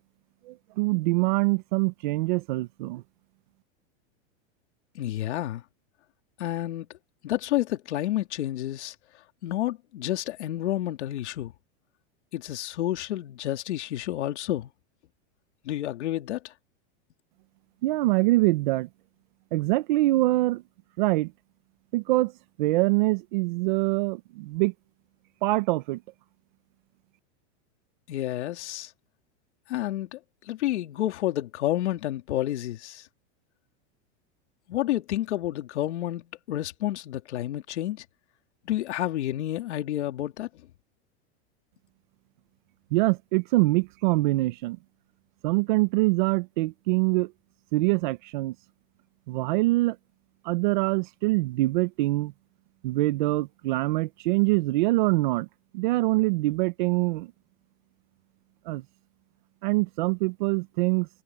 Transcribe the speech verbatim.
to demand some changes also. Yeah, and that's why the climate change is not just an environmental issue, it's a social justice issue also. Do you agree with that? Yeah, I agree with that. Exactly, you are right because fairness is a big part of it. Yes, and let me go for the government and policies. What do you think about the government response to the climate change? Do you have any idea about that? Yes, it's a mixed combination. Some countries are taking serious actions, while others are still debating whether climate change is real or not. They are only debating us. And some people think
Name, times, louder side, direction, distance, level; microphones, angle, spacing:
voice 1, 0.5-3.0 17.8-18.9 19.5-20.6 21.0-21.3 21.9-22.3 22.6-24.7 25.4-26.0 42.9-44.8 45.4-47.3 47.7-48.5 49.3-50.0 50.4-52.3 52.8-55.5 55.7-57.3 58.7-58.8 59.6-61.1, right 20 dB, 45° right, 0.7 m, -24 dB
voice 2, 4.9-5.6 6.4-6.9 7.2-8.9 9.4-11.5 12.3-14.7 15.6-16.5 28.1-28.9 29.7-30.2 30.4-33.1 34.7-38.0 38.6-40.5, left 13 dB, 80° left, 3.2 m, -30 dB
supercardioid pair, 170°, 34 cm